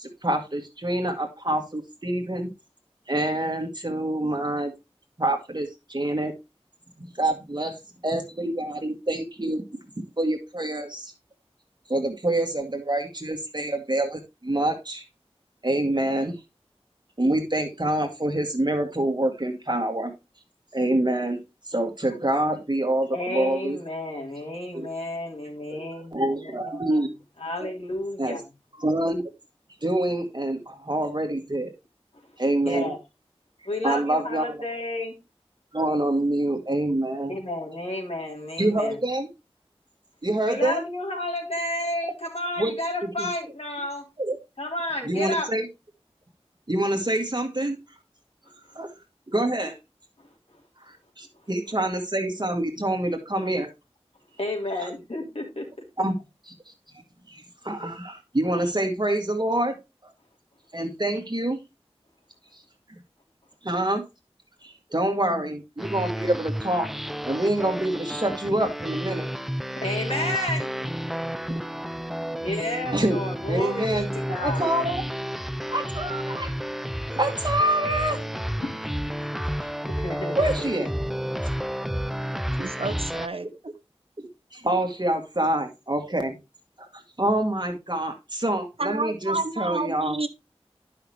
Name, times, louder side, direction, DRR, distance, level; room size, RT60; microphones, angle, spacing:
voice 1, 0.0-2.5 3.1-4.7 5.2-6.3 7.2-7.7 8.0-9.6 10.2-11.1 11.9-15.0 15.6-16.3 17.2-20.1 20.7-21.4 21.7-23.8 24.7-24.9 25.7-25.8 26.1-27.1 27.6-27.7 28.2-28.4 28.8-29.3 29.8-31.7 32.4-32.9 33.8-34.4 35.7-37.4 38.6-39.3 40.2-40.9 42.0-42.1 42.6-42.7 43.0-43.3 44.2-44.4 45.1-45.7 46.7-47.8 48.8-48.9 49.3-49.8 51.2-53.7 56.0-56.1 56.5-56.6 57.3-59.8 60.0-60.1 60.7-61.6 62.9-63.0 63.6-64.0 64.6-66.9 67.2-69.3 72.9-73.2 73.5-74.1 74.4-75.0 75.7-76.5 77.2-78.5 80.0-80.1 80.4-80.9 84.5-86.4 86.8-90.2, right 1 dB, 45° right, 4 dB, 1.9 m, -26 dB
voice 2, 23.1-27.0 27.4-28.4 32.6-33.0 33.6-35.1 37.2-39.0 40.5-44.0 44.6-45.5 50.2-50.3 54.4-55.7 65.3-65.4 68.5-68.6 69.8-70.7 72.4-74.7 78.6-78.7 79.9-80.9 82.5-82.6, left 1 dB, 75° left, 0 dB, 3.2 m, -31 dB
sound 1, 65.8-83.3, equal, ahead, 0.4 m, -31 dB
voice 3, 82.6-83.5 88.8-90.3, right 2 dB, 60° right, 10 dB, 0.9 m, -30 dB
10.5 x 5.9 x 3.1 m, 0.23 s
wide cardioid pair, 45°, 11 cm